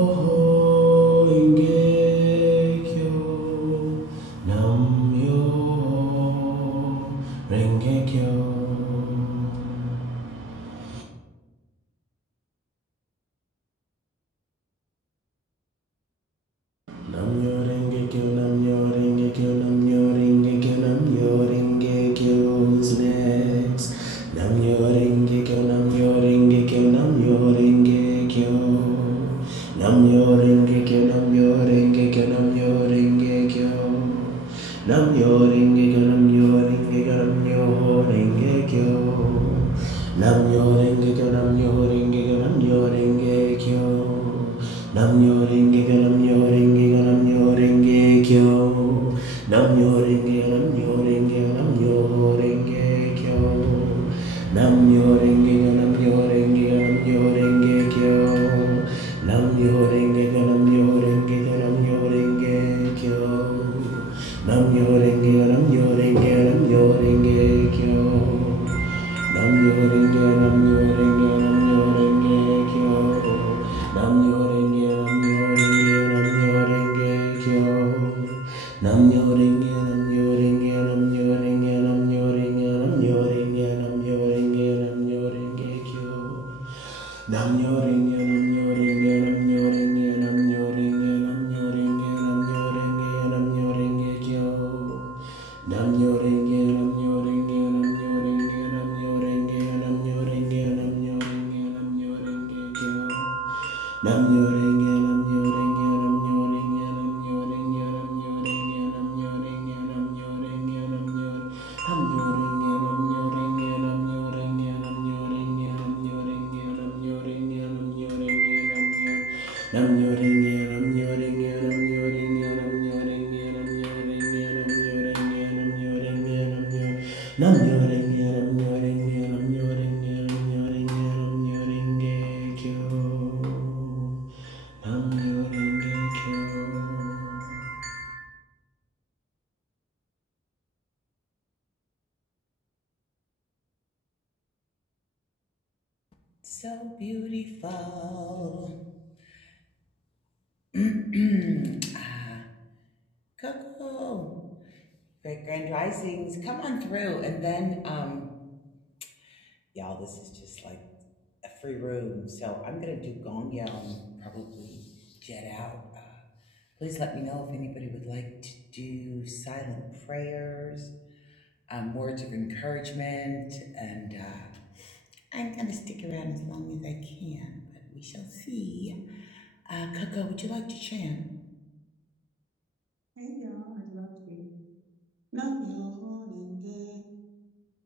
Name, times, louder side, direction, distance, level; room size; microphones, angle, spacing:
voice 1, 0.0-11.0 16.9-138.2, right 3 dB, 65° right, 0.3 m, -21 dB
voice 2, 146.5-148.7 149.2-149.5 150.7-152.4 153.4-154.3 155.2-158.3 159.2-159.5 159.8-160.8 161.4-164.8 165.2-166.2 166.8-169.8 170.1-170.9 171.7-174.5 174.8-175.0 175.3-177.6 177.9-181.2, left 2 dB, 30° left, 0.3 m, -34 dB
voice 3, 183.2-184.4 185.3-187.0, right 2 dB, 85° right, 0.7 m, -37 dB
4.3 x 2.7 x 3.6 m
head